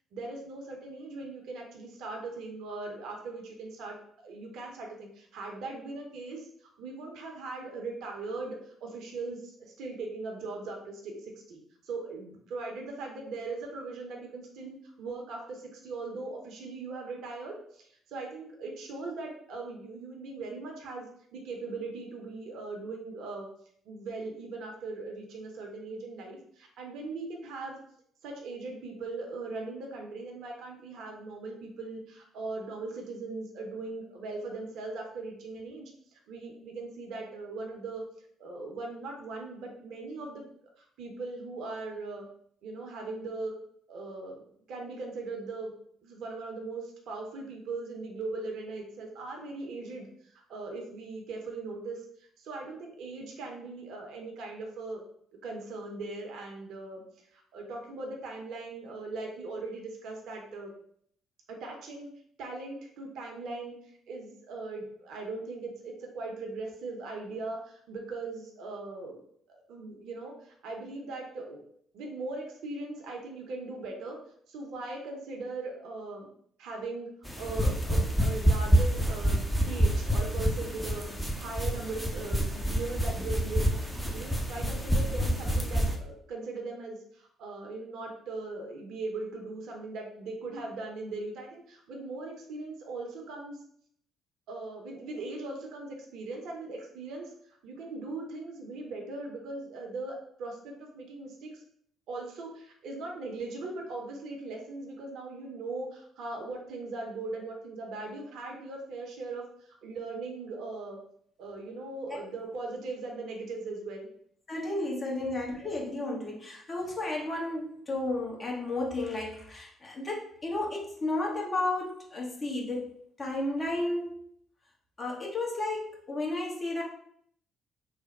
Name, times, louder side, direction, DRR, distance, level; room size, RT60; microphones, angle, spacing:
voice 1, 0.1-4.0 4.2-6.5 6.8-11.6 11.8-23.5 23.9-27.8 28.2-35.9 36.3-38.0 38.4-40.4 40.8-42.2 42.6-43.5 43.9-44.4 44.7-45.7 46.0-52.0 52.4-55.0 55.4-57.0 57.3-60.7 61.5-62.1 62.4-63.7 64.1-69.2 69.5-71.6 71.9-74.2 74.5-76.3 76.6-77.1 77.4-81.1 81.4-83.7 84.1-93.6 94.5-97.3 97.6-101.6 102.1-109.4 109.8-111.0 111.4-114.1, right 3 dB, 60° right, 1 dB, 0.8 m, -39 dB
sound 1, 77.3-85.9, right 1 dB, 5° left, 0.8 m, -27 dB
voice 2, 114.5-124.2 125.0-126.8, left 2 dB, 30° left, -1 dB, 1.1 m, -33 dB
3.3 x 2.1 x 4.1 m, 0.65 s
figure-of-eight pair, 45°, 0 cm